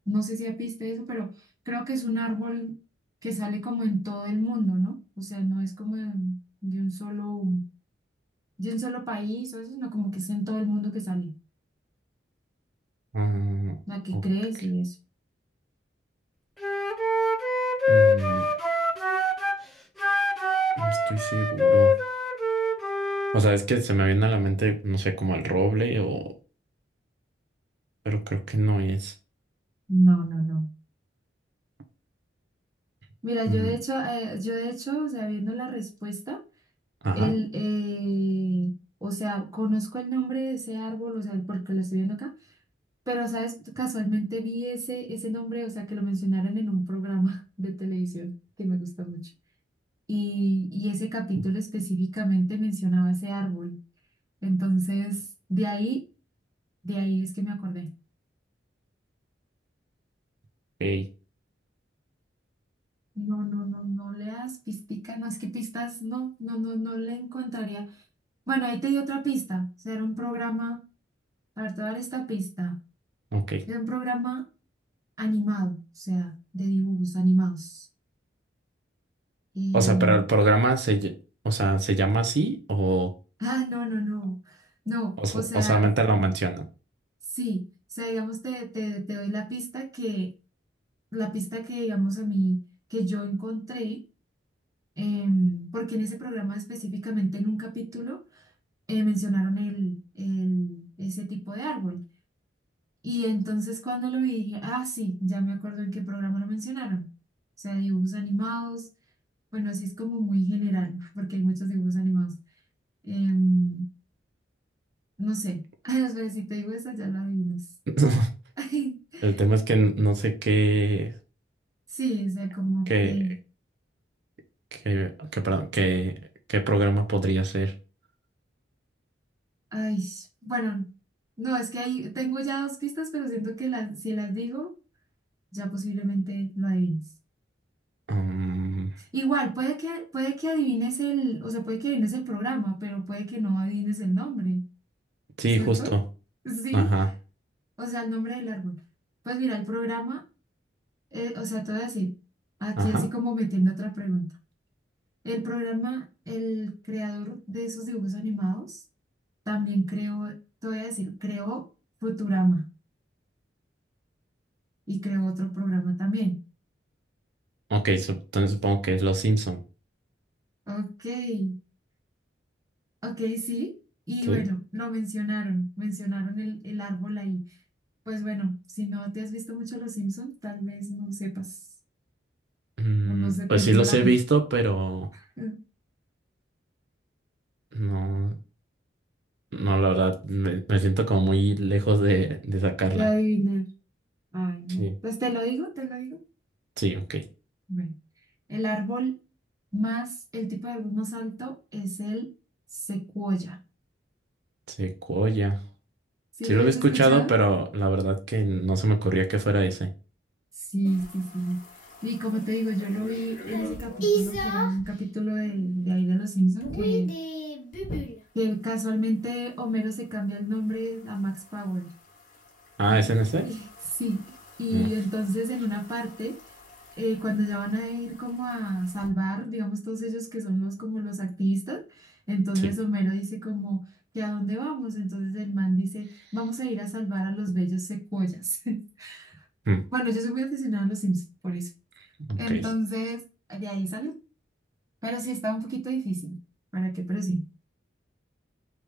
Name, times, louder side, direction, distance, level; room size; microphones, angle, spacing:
voice 1, 0.1-1.3 1.7-2.7 3.2-6.4 6.6-7.7 8.6-11.3 13.9-14.9 29.9-30.7 33.2-36.4 37.2-38.7 39.0-42.3 43.1-48.3 48.6-49.2 50.1-53.8 54.4-55.2 55.5-56.0 56.8-57.9 63.2-67.8 68.5-70.8 71.6-72.8 73.7-74.4 75.2-77.8 79.5-80.2 83.4-84.4 84.9-85.9 87.4-87.6 87.9-90.3 91.1-92.6 92.9-94.0 95.0-98.2 98.9-102.0 103.0-107.0 107.6-108.8 109.5-112.4 113.1-113.9 115.2-117.6 118.6-119.3 121.9-123.3 129.7-130.8 131.4-134.7 135.5-137.0 139.1-144.6 145.6-145.9 146.4-146.9 147.8-148.8 149.3-150.2 151.1-152.1 152.6-154.3 155.2-158.8 159.5-160.3 160.6-161.6 162.0-162.6 164.9-166.4 170.7-171.6 173.0-173.7 174.1-177.4 178.1-181.4 183.0-184.1 185.4-185.6 192.9-193.7 194.3-196.2 197.7-197.9 198.5-199.1 199.7-202.3 202.9-203.6 206.4-207.3 210.7-211.6 212.0-217.1 218.3-221.9 222.9-223.1 223.4-223.6 224.0-224.2 224.6-226.3 227.0-231.8 232.3-233.8 234.1-236.1 236.3-239.3 239.9-241.7 242.4-243.2 243.5-244.1 245.0-246.4 246.7-247.4, right 1 dB, 20° right, 0.8 m, -28 dB
voice 2, 13.1-13.8 14.1-14.2 17.9-18.5 20.8-21.9 23.3-26.3 28.1-29.1 33.5-33.8 37.0-37.3 60.8-61.0 73.3-73.6 79.7-81.1 81.4-83.1 85.2-86.6 117.9-118.3 119.2-121.1 122.9-123.1 124.7-126.2 126.5-127.7 138.1-138.9 145.4-146.0 146.7-147.1 152.8-153.1 167.7-169.6 174.3-174.4 182.8-185.1 187.7-188.4 189.5-193.0 194.8-194.9 196.8-197.2 204.7-205.6 206.4-209.9 222.8-223.5 224.7-224.9 232.6-232.7 239.7-239.8 242.3-242.6, right 2 dB, 65° right, 0.6 m, -24 dB
Wind instrument woodwind instrument, 16.6-19.6 20.0-23.4, left 2 dB, ahead, 0.4 m, -24 dB
sound 1, 210.8-214.9 215.4-215.8 216.1-218.2 220.7-229.1, right 2 dB, 45° left, 0.9 m, -36 dB
3.3 x 3.2 x 4.7 m
head